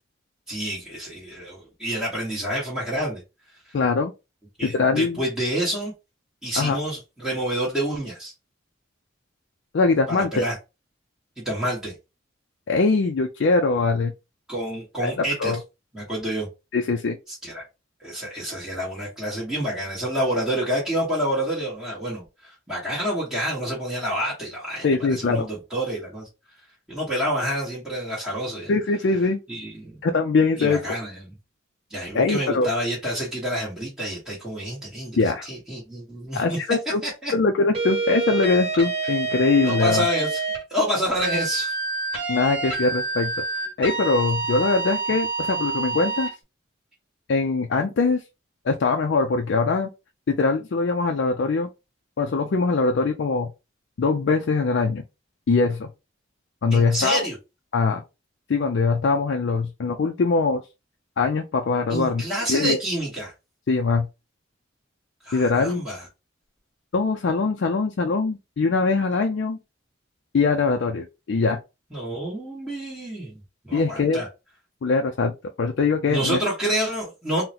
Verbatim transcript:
Sí, sí, y el aprendizaje fue más grande. Claro, Que literal. después de eso, Ajá. hicimos removedor de uñas O sea, quitas para esmalte. pelar y esmalte ¡Ey! Yo quiero, vale. con, con Ahí está, éter, pero. me acuerdo yo. Sí, sí, sí. Es que era, esa, esa sí era una clase bien bacana. Esos laboratorios, cada vez que iban para el laboratorio, ah, bueno, bacano porque ah, uno se ponía la bata y la vaina y Sí, sí, parecían los claro. doctores y la cosa. Y uno pelaba ajá, siempre azaroso Sí, y, sí, sí, sí. y, Yo también y hice eso. bacana. ¿eh? Y a mí porque ¡Ey! me Pero. gustaba ahí estar cerquita de las hembritas y estar ahí como, vente, vente, Ya. vente, Así vente". eres tú. Eso es lo que eres tú. Eso es lo que eres tú. No Increíble, vale. pasa eso, no pasa nada en eso. Nada que decir al respecto. Ey, pero yo la verdad es que, o sea, por lo que me cuentas, en antes estaba mejor, porque ahora literal solo íbamos al laboratorio, bueno, solo fuimos al laboratorio como dos veces en el año. Y eso, cuando ya ¿En estábamos, serio? ah, sí, cuando ya estábamos en los, en los últimos años para En graduarnos. clase de Sí, química. sí, más. Literal, Caramba. todo salón, salón, salón, y una vez al año y al laboratorio, y ya. No, hombre. No Y es que, aguanta. culero, exacto. Por eso te digo que no es. Nosotros creo, no,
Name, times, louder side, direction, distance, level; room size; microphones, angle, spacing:
voice 1, 0.5-3.2 4.6-5.9 6.4-8.3 10.1-10.5 11.4-11.9 14.5-15.6 15.9-16.5 17.3-17.6 18.0-26.3 26.9-28.7 29.5-29.9 30.6-31.3 31.9-36.6 37.0-37.3 39.6-40.4 40.7-41.7 56.7-57.4 61.9-63.3 65.2-66.1 71.9-73.4 73.6-74.3 76.1-77.5, equal, 5° right, 1.1 m, -28 dB
voice 2, 3.7-4.1 4.6-5.2 6.6-6.8 9.7-10.5 12.7-14.1 15.0-15.1 15.4-15.6 16.7-17.2 24.8-25.5 28.7-29.4 30.0-30.8 32.1-32.7 35.2-35.5 36.3-37.0 37.3-40.1 42.3-43.3 43.8-46.3 47.3-48.2 48.7-49.9 50.3-51.7 52.2-53.5 54.0-55.0 55.5-55.9 56.6-57.2 57.7-58.0 58.5-60.6 61.2-62.2 62.5-62.8 63.7-64.1 65.3-65.8 66.9-69.6 70.3-71.6 73.7-74.2 74.8-75.3 75.6-76.4, left 4 dB, 60° left, 0.4 m, -22 dB
sound 1, 37.7-40.6 41.2-46.3, right 4 dB, 25° right, 1.4 m, -27 dB
3.8 x 2.1 x 2.8 m
head